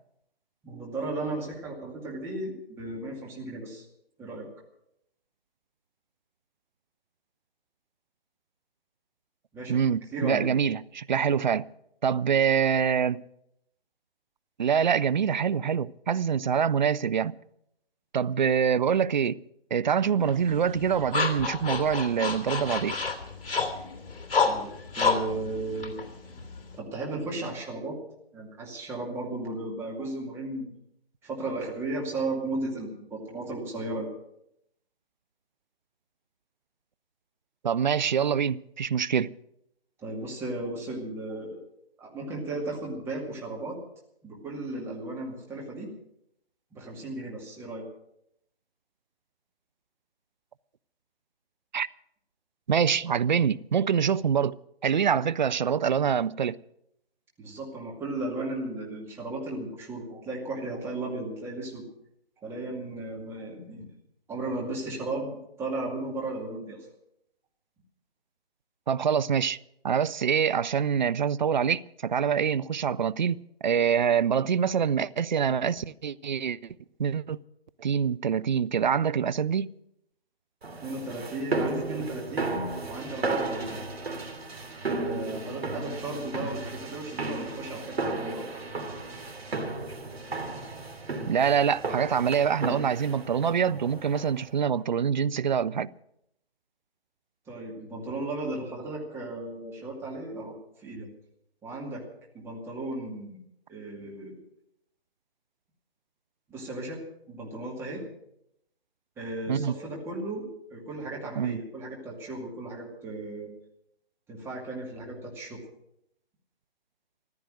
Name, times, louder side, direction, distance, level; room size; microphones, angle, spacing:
voice 1, 0.6-3.8 4.2-4.5 9.5-9.8 10.1-10.5 24.4-24.7 25.0-25.9 26.8-28.0 28.3-30.8 31.2-34.1 40.0-41.6 42.0-43.8 44.2-45.9 46.7-47.9 57.4-61.8 62.4-63.9 64.3-66.9 80.8-83.8 84.9-88.4 97.5-101.1 101.6-102.0 102.3-103.4 103.7-104.4 106.5-108.0 109.2-113.5 114.3-115.6, right 2 dB, 10° right, 2.4 m, -35 dB
voice 2, 9.7-11.7 12.0-13.2 14.6-17.4 18.1-19.4 19.7-23.0 37.6-39.3 51.7-51.9 52.7-54.6 54.8-56.6 68.9-69.6 69.8-76.7 77.0-77.4 77.8-79.7 91.3-95.9 109.5-109.7 111.4-111.6, right 7 dB, 45° right, 0.5 m, -25 dB
sound 1, 20.3-26.8, left 4 dB, 60° left, 3.1 m, -30 dB
sound 2, 80.6-94.5, right 3 dB, 75° right, 3.0 m, -34 dB
14.5 x 13.5 x 6.4 m
figure-of-eight pair, 155°, 31 cm